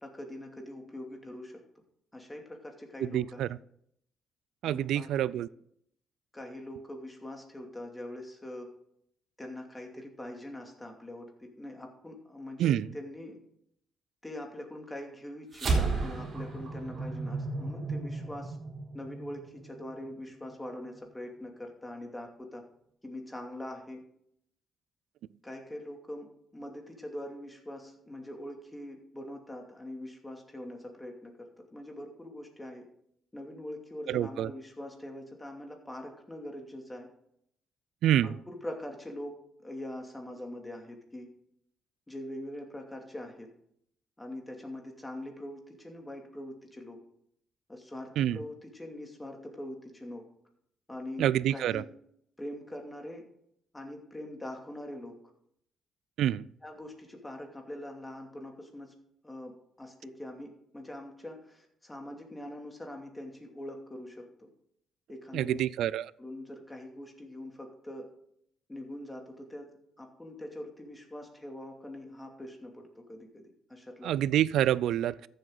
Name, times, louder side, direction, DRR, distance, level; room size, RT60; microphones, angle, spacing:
voice 1, 0.0-1.6 2.1-3.4 4.6-5.3 6.3-8.7 9.4-13.4 14.2-18.6 18.9-22.6 23.0-24.0 25.4-32.8 33.3-37.1 38.2-39.4 39.6-41.3 42.1-43.5 44.2-47.0 47.7-50.3 50.9-51.8 52.4-53.3 53.7-55.2 56.6-58.9 59.2-59.5 59.8-64.5 65.1-65.6 66.2-68.1 68.7-69.7 70.0-74.1, left 1 dB, 15° left, 2 dB, 2.6 m, -43 dB
voice 2, 3.0-3.5 4.6-5.5 12.6-12.9 34.1-34.5 38.0-38.3 48.2-48.4 51.2-51.8 56.2-56.4 65.3-66.1 74.0-75.3, right 12 dB, 80° right, 21 dB, 0.3 m, -27 dB
sound 1, 15.5-20.2, right 3 dB, 50° right, 3.6 m, -33 dB
14.0 x 7.8 x 4.0 m, 0.72 s
cardioid pair, 90°, 0 cm